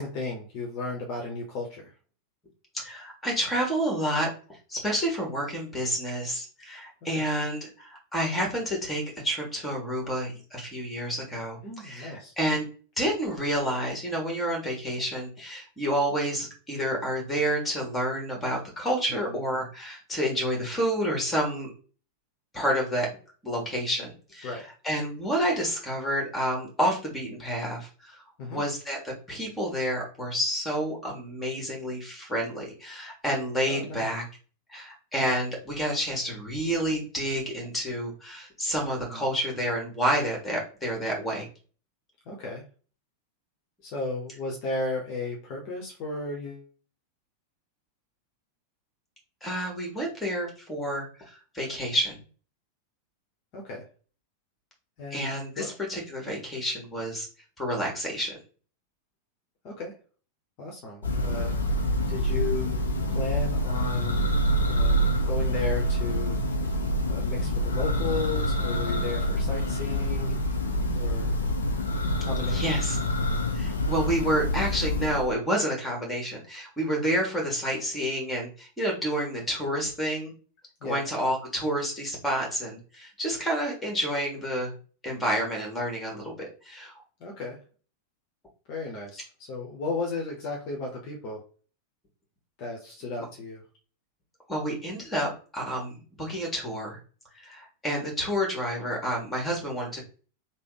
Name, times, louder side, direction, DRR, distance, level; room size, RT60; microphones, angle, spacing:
voice 1, 0.0-1.9 7.1-7.3 11.6-12.3 19.3-19.4 24.4-24.6 28.4-28.6 33.7-34.1 39.1-39.3 42.3-42.6 43.8-46.7 53.5-53.8 55.0-55.3 55.6-55.7 59.6-59.9 60.6-61.5 62.1-62.8 63.1-64.3 64.7-66.4 67.1-70.3 70.9-71.4 72.2-72.8 80.8-81.0 87.2-87.6 88.7-91.4 92.6-93.6, left 3 dB, 40° left, 0 dB, 0.9 m, -34 dB
voice 2, 2.7-12.7 13.0-21.7 22.5-23.1 23.4-28.2 28.5-34.2 34.7-41.5 49.4-52.2 55.1-57.3 57.6-58.3 72.5-73.0 73.5-80.3 80.8-84.7 85.0-86.9 94.5-97.0 97.4-100.0, equal, 10° left, 0 dB, 1.6 m, -29 dB
Church bell, 61.0-75.3, equal, 70° left, 0.5 m, -26 dB
3.4 x 2.1 x 3.9 m, 0.38 s
figure-of-eight pair, 90°, 0 cm